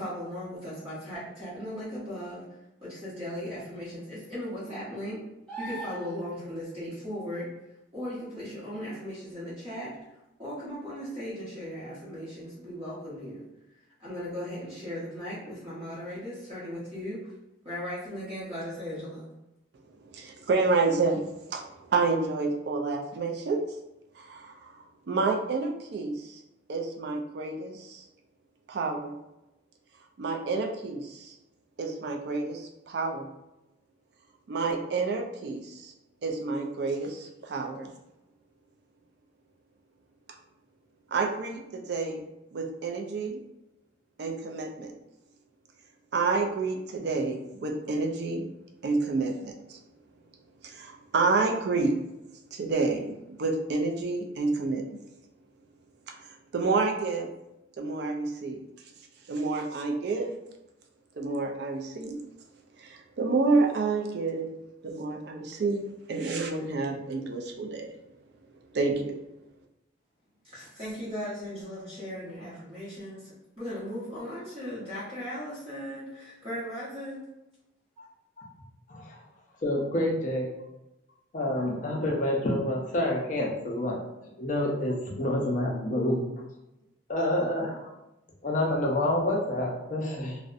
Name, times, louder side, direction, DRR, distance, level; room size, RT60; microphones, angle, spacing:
voice 1, 0.0-2.4 2.8-5.2 5.6-7.5 7.9-9.9 10.4-13.4 14.0-17.3 17.6-19.3 70.4-77.2 78.0-78.1, equal, 30° right, -11 dB, 0.8 m, -37 dB
sound 1, 5.5-6.4 9.9-10.0, right 2 dB, 5° left, 0.7 m, -39 dB
voice 2, 20.0-23.6 24.2-26.4 26.7-28.1 28.7-29.2 30.2-31.3 31.8-33.3 34.5-35.9 36.2-37.9 41.1-42.2 42.5-43.4 44.2-44.9 46.1-48.5 48.8-49.8 50.6-52.0 52.5-55.1 56.1-57.3 57.8-58.7 59.3-60.4 61.2-62.2 62.8-64.5 64.8-67.9 68.7-69.2, right 3 dB, 55° right, 3 dB, 0.3 m, -29 dB
voice 3, 79.6-80.5 81.3-84.0 84.4-86.2 87.1-87.9 88.4-90.4, left 1 dB, 40° left, -1 dB, 0.5 m, -28 dB
2.6 x 2.1 x 2.4 m, 0.94 s
head